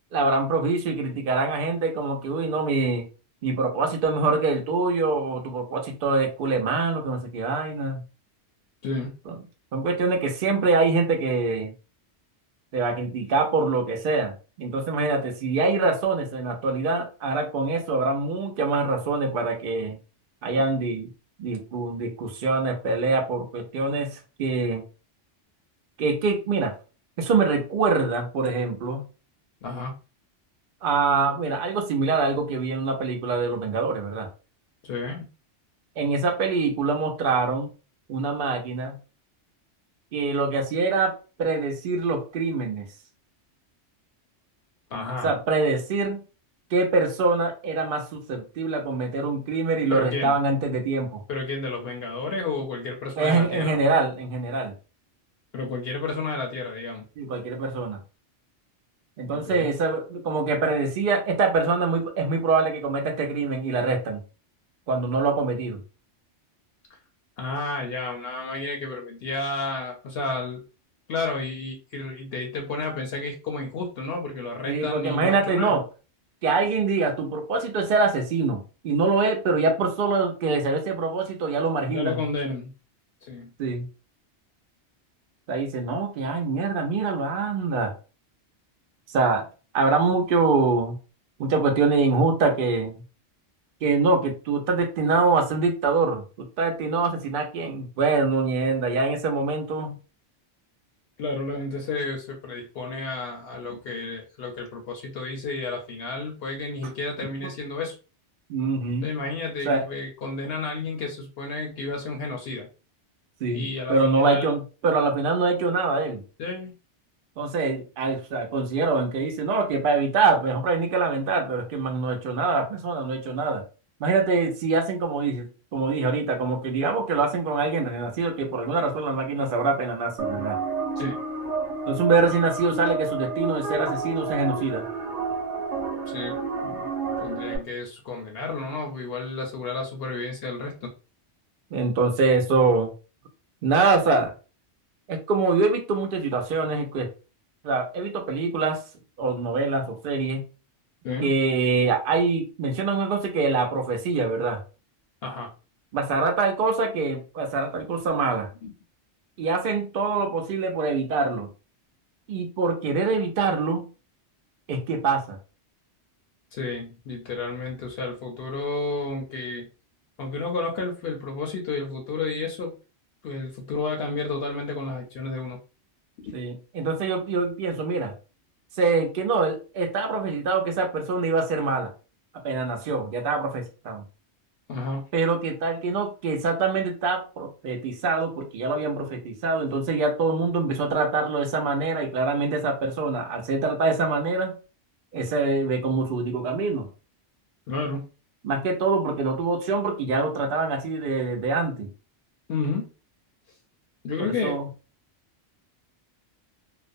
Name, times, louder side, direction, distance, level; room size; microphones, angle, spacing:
voice 1, 0.1-3.0 3.4-8.0 9.3-9.4 9.7-11.7 12.7-20.0 20.4-21.1 21.4-24.8 26.0-26.7 27.2-29.0 30.8-34.3 36.0-37.7 38.1-39.0 40.1-42.9 45.2-46.2 46.7-51.2 53.2-54.7 57.2-58.0 59.2-64.2 64.9-65.8 74.6-75.8 76.4-82.2 83.6-83.9 85.5-88.0 89.1-89.5 89.7-91.0 91.4-93.0 93.8-100.0 107.4-107.5 108.5-109.1 109.6-109.8 113.4-116.2 117.4-123.6 124.0-130.6 131.9-134.9 141.7-142.9 143.6-144.3 145.1-147.1 147.6-148.8 149.2-150.4 151.2-154.6 155.9-158.5 159.4-161.5 162.3-163.9 164.7-165.4 176.3-178.1 178.8-181.9 182.4-184.0 185.1-194.6 195.1-196.9 198.4-201.9 204.2-204.7, right 4 dB, 60° right, 0.6 m, -24 dB
voice 2, 8.8-9.1 20.6-20.7 29.6-29.9 34.8-35.3 44.9-45.3 49.9-50.4 51.3-53.8 55.5-57.0 59.3-59.7 67.4-70.6 71.1-75.7 81.9-82.7 83.2-83.5 101.2-108.0 109.0-112.7 113.5-114.5 116.4-116.7 131.0-131.2 136.1-136.3 136.6-136.9 137.2-140.9 151.0-151.3 155.2-155.5 158.6-158.7 166.5-169.7 170.2-172.7 173.2-175.6 176.2-176.3 184.7-185.0 197.7-198.1 202.5-202.9 204.0-204.6, left 3 dB, 65° left, 0.7 m, -31 dB
sound 1, 130.2-137.6, right 4 dB, 80° right, 1.0 m, -30 dB
2.4 x 2.1 x 2.5 m
omnidirectional pair, 1.2 m